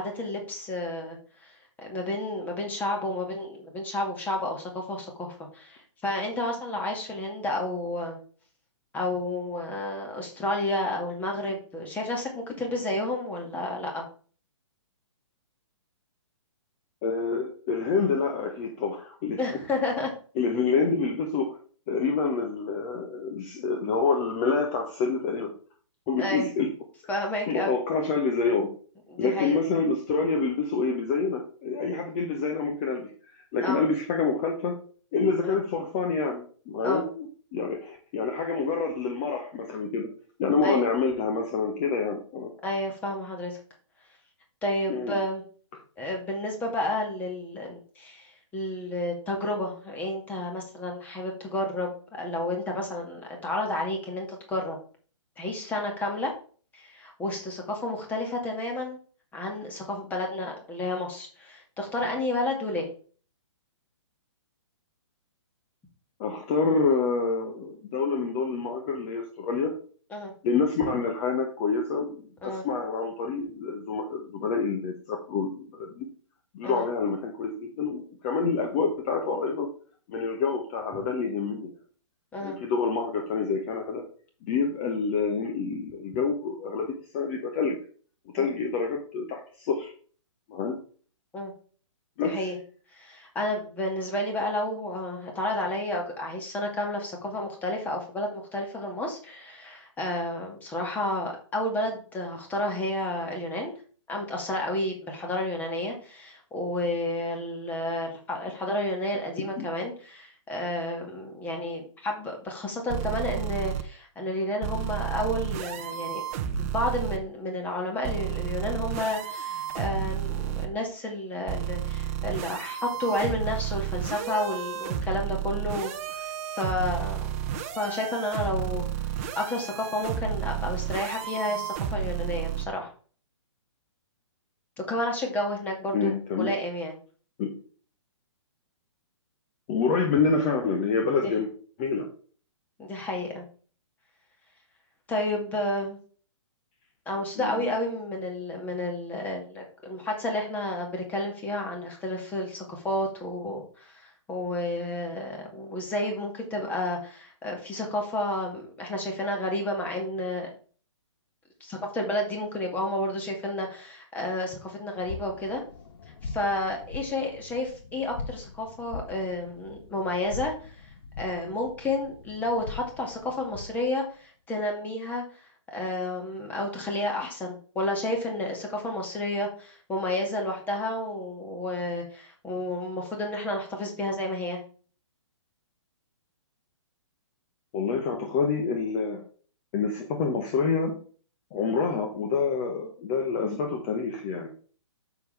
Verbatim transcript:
عادات اللبس آه، ما بين ما بين شعب وما بين ما بين شعب وشعب أو ثقافة وثقافة. فأنت مثلًا لو عايش في الهند أو أو آه، أستراليا أو المغرب، شايف نفسك ممكن تلبس زيهم والّا لأ؟ آه، الهند لا اكيد طبعا. لان الهند بيلبسوا تقريبا ال- اللي هو الملاية بتاعت السن تقريبا. هم أيوه، بينزلوا. فاهماك ما أوي، اتوقعش البس زيهم. دي لكن حقيقة. مثلا استراليا بيلبسوا ايه زينا، اي حد بيلبس زينا ممكن البس. لكن آه، البس حاجه مخالفه الا اذا إمم، كانت فورفان يعني آه، معايا. يعني يعني حاجه مجرد للمرح مثلا كده، يعني مره أيوه، نعملها مثلا كده يعني آه. أيوه فاهمة حضرتك. طيب مم. آآ بالنسبة بقى لل للتجربة، أنت مثلًا حابب تجرّب، لو أنت مثلًا اتعرض عليك إن أنت تجرّب تعيش سَنة كاملة وسط ثقافة مختلفة تمامًا عن ثقافة بلدنا اللي هي مصر، تختار أنهي بلد وليه؟ اختار آه، دوله من دول المهاجر اللي هي استراليا، إمم، لان اسمع ان الحياه هناك كويسه. إمم، اسمع عن طريق زم- زملائي اللي سافروا البلد دي، بيقولوا إمم، عليها المكان كويس جدا، وكمان الاجواء بتاعته قريبه من الجو بتاعها، ده اللي يهمني. يعني إمم، في دول مهجر تاني زي كندا بيبقى ال- ال- الجو اغلبيه السنه بيبقى ثلج، إمم، وثلج درجات تحت الصفر معايا. إمم، دي بس حقيقة. أنا بالنسبة لي بقى لو آه، اتعرض عليّا أج أعيش سَنة كاملة في ثقافة مختلفة أو في بلد مختلفة غير مصر، آآ بصراحة أول بلد هاختارها هي اليونان. أنا متأثّرة أوي بالحضارة اليونانية وال الح الحضارة اليونانية القديمة كمان. آمم يعني حابة خاصةً كمان إن إن اليونان هم أول آه، يعني بعض من من العلماء ال اليونان هم آآ الناس ال ال اللي حطّوا علم النفس والفلسفة وال والكلام ده كلّه. ف فشايفة إن أنا لو أكتر ثقافة ممكن أبقى مستريّحة فيها هي الثقافة اليونانية بصراحة، وكمان عشان الجو هناك برضه مم، تمام. ملائم يعني. وقريب مننا فعلا، هي بلد دي جميله. دي حقيقة. طيب أنا مبسوطة أوي، مم. أوي من ال من ال ال المحادثة اللي إحنا بنتكلّم فيها عن اختلاف الثقافات و و وإزاي ممكن تبقى آآ في ثقافة إحنا شايفينها غريبة، مع إن ثقافة البلد دي ممكن يبقوا هُم برضه شايفيننا آآ ثقافتنا غريبة وكده. فإيه شا شايف إيه أكتر ثقافة آمم مميزة آآ ممكن لو اتحطّت على الثقافة المصرية تنمّيها آمم أو تخلّيها أحسن، والّا شايف إن الثقافة المصرية مميزة لوحدها و والمفروض إن إحنا نحتفظ بيها زي ما هي؟ والله في اعتقادي ال- ان الثقافه المصريه عمرها، وده ده اللي اثبته التاريخ يعني،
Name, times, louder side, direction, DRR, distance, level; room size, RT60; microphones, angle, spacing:
voice 1, 0.0-1.5 1.8-8.2 8.9-14.0 19.4-20.1 26.2-26.5 27.1-27.7 29.1-29.6 33.6-33.8 35.4-35.6 36.8-37.0 40.6-40.8 42.6-43.6 44.6-45.4 46.0-54.8 55.4-56.3 56.7-59.0 59.3-62.9 70.1-70.3 72.4-72.6 76.6-76.9 82.3-82.6 88.4-88.5 91.3-91.5 92.2-92.6 92.9-103.7 104.1-116.2 116.6-127.3 127.8-132.9 134.9-136.9 141.2-141.4 142.8-143.4 145.1-146.0 147.1-160.5 161.6-165.6 166.2-170.8 171.2-184.6, left 1 dB, 10° left, 2 dB, 2.1 m, -31 dB
voice 2, 17.0-19.4 20.4-21.6 21.9-25.5 26.1-26.7 27.5-28.7 29.2-34.8 35.1-40.1 40.4-42.5 44.9-45.2 66.2-69.7 70.4-76.1 76.5-79.7 80.1-81.7 82.4-84.0 84.4-87.8 88.3-89.9 90.5-90.8 92.2-92.4 109.6-109.7 135.9-136.5 137.4-137.5 139.7-141.5 141.8-142.1 147.4-147.6 187.7-189.2 189.7-190.9 191.5-194.5, left 4 dB, 30° left, 2 dB, 1.3 m, -27 dB
sound 1, 112.9-113.8 114.6-117.2 118.0-120.7 121.5-132.7, right 9 dB, 30° right, 0.8 m, -31 dB
sound 2, 165.0-173.9, left 4 dB, 50° left, 1.1 m, -41 dB
9.2 x 7.1 x 3.4 m, 0.41 s
figure-of-eight pair, 125°, 16 cm